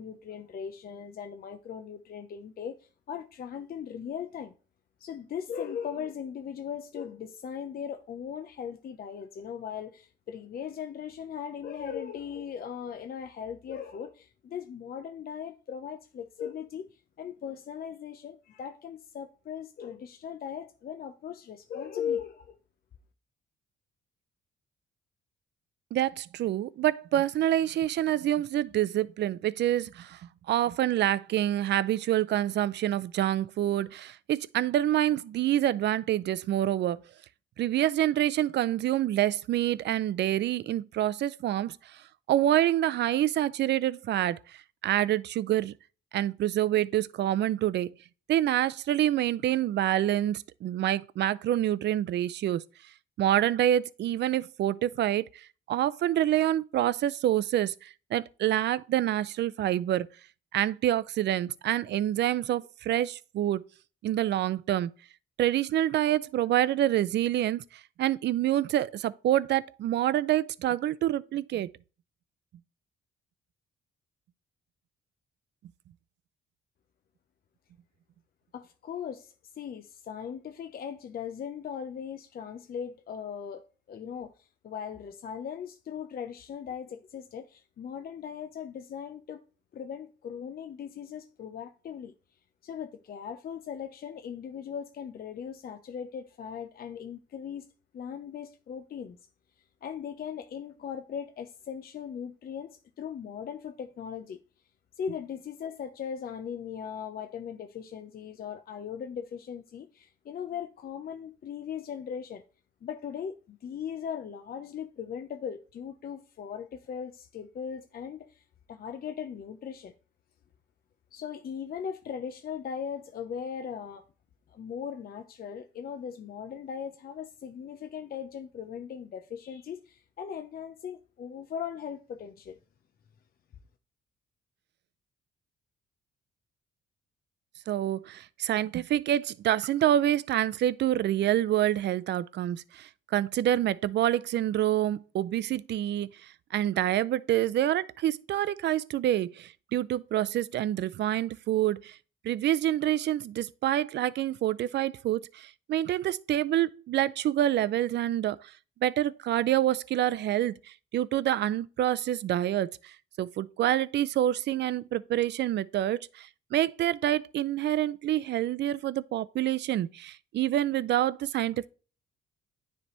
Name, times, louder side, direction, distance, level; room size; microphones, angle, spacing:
voice 1, 0.0-4.5 5.0-16.9 17.2-22.6 78.5-83.6 83.9-84.3 84.6-89.4 89.7-92.1 92.6-97.7 97.9-99.2 99.8-104.4 105.0-112.4 112.8-118.4 118.7-119.9 121.1-124.0 124.5-132.6, left 8 dB, 50° left, 0.6 m, -38 dB
voice 2, 25.9-30.2 30.5-37.0 37.6-41.8 42.3-44.4 44.8-45.8 46.1-47.9 48.3-52.6 53.2-60.1 60.5-63.6 64.0-64.9 65.4-67.6 68.0-71.7 137.7-146.1 146.5-152.0 152.2-158.4 158.8-160.5 160.9-162.7 163.2-171.7, right 12 dB, 60° right, 0.4 m, -27 dB
9.8 x 3.4 x 3.0 m
cardioid pair, 90°, 20 cm